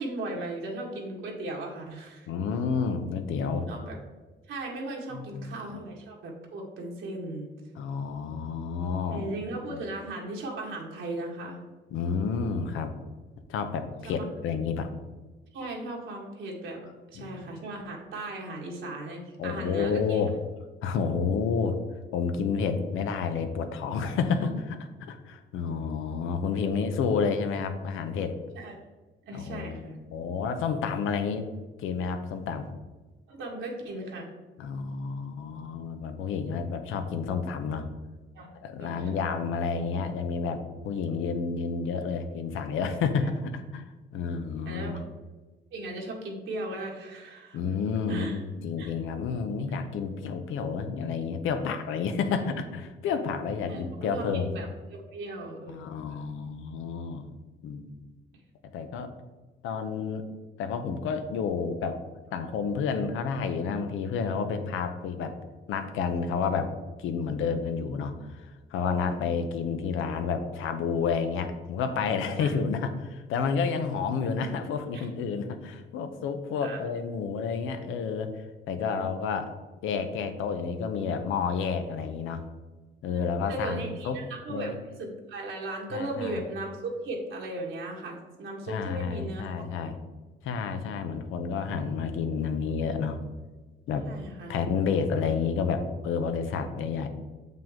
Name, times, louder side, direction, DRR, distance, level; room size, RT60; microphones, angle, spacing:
voice 1, 0.0-2.3 3.7-4.0 4.5-7.5 9.1-11.6 14.0-14.3 15.5-16.8 17.1-20.2 24.4-24.6 28.5-28.8 29.2-30.0 33.3-34.3 38.3-38.5 38.8-39.1 43.2-43.3 44.7-45.0 45.7-47.6 48.1-48.4 48.8-48.9 49.7-49.8 53.6-56.2 69.1-69.5 72.4-72.5 74.9-75.1 76.6-76.8 83.1-84.7 85.0-89.7 94.1-94.6, right 2 dB, 80° right, -1 dB, 1.9 m, -37 dB
voice 2, 2.3-3.7 5.1-5.4 5.7-5.8 7.7-9.3 9.7-9.8 11.9-12.9 13.5-14.9 17.1-17.4 19.4-20.3 20.8-21.8 22.1-28.3 29.3-31.5 31.8-32.7 34.6-37.8 38.6-45.0 47.5-54.5 55.7-57.3 57.6-58.0 58.7-59.1 59.6-60.3 60.6-62.0 62.3-65.3 65.7-66.7 67.0-78.3 78.7-79.5 79.8-82.4 83.0-84.2 84.5-84.7 85.9-86.4 88.7-90.0 90.4-93.2 93.9-94.0 94.5-97.1, left 5 dB, 85° left, 8 dB, 0.8 m, -30 dB
7.5 x 5.6 x 3.7 m, 1.2 s
cardioid pair, 90°, 20 cm